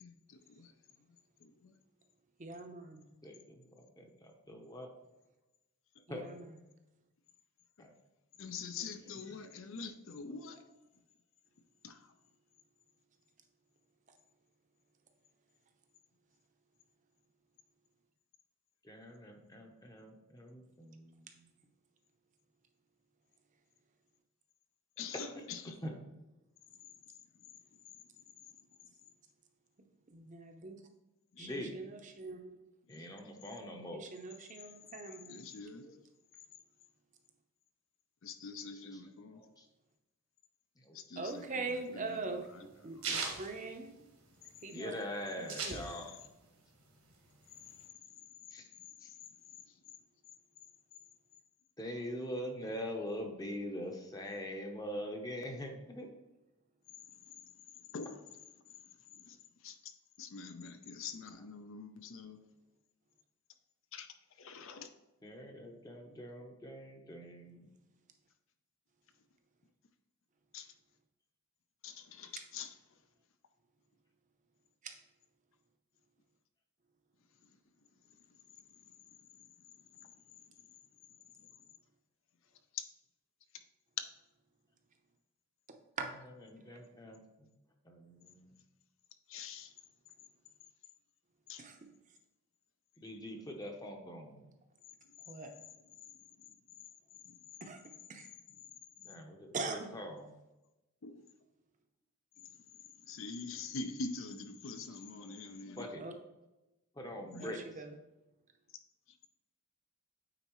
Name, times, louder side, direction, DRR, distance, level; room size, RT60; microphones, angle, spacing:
voice 1, 0.0-0.7 1.4-1.7 8.4-10.6 11.8-12.1 25.0-25.8 27.3-27.4 31.3-31.5 32.9-33.1 35.3-35.9 38.2-39.4 40.9-42.7 45.7-46.2 57.3-57.4 57.9-58.2 59.1-59.4 59.6-59.9 60.2-62.4 63.9-64.1 64.4-64.9 70.5-70.7 71.8-72.8 80.0-80.1 82.7-82.8 89.3-89.7 91.5-91.6 93.1-93.3 97.2-97.4 99.0-99.1 101.0-101.2 102.4-102.5 103.1-106.0 107.3-107.5, left 4 dB, 65° left, 9 dB, 0.5 m, -45 dB
voice 2, 2.4-3.0 6.1-6.4 30.1-30.8 31.4-32.5 33.9-35.5 41.2-43.9 44.6-44.9 45.4-45.8 74.8-74.9 86.0-86.1 86.7-86.8 91.6-91.8 95.3-95.5 97.6-97.8 98.1-98.3 99.5-99.9 106.0-106.1 107.4-107.9, right 3 dB, 35° right, 5 dB, 0.6 m, -42 dB
voice 3, 3.2-4.9 6.1-6.2 7.8-7.9 9.0-9.4 18.8-21.4 25.2-25.3 25.8-26.0 31.4-31.7 32.9-34.0 35.8-35.9 38.9-39.0 39.3-39.7 40.8-41.0 44.7-46.1 48.5-48.7 49.0-49.1 51.8-56.1 65.2-67.7 86.4-87.5 87.8-88.5 93.0-94.4 99.0-100.3 105.2-105.5 105.8-106.0 107.0-107.6, equal, 15° left, 3 dB, 0.7 m, -43 dB
sound 1, 41.3-44.4 44.8-44.9 45.0-46.3 46.7-47.8, right 4 dB, 80° right, 1.6 m, -40 dB
9.0 x 4.1 x 3.0 m, 1.0 s
head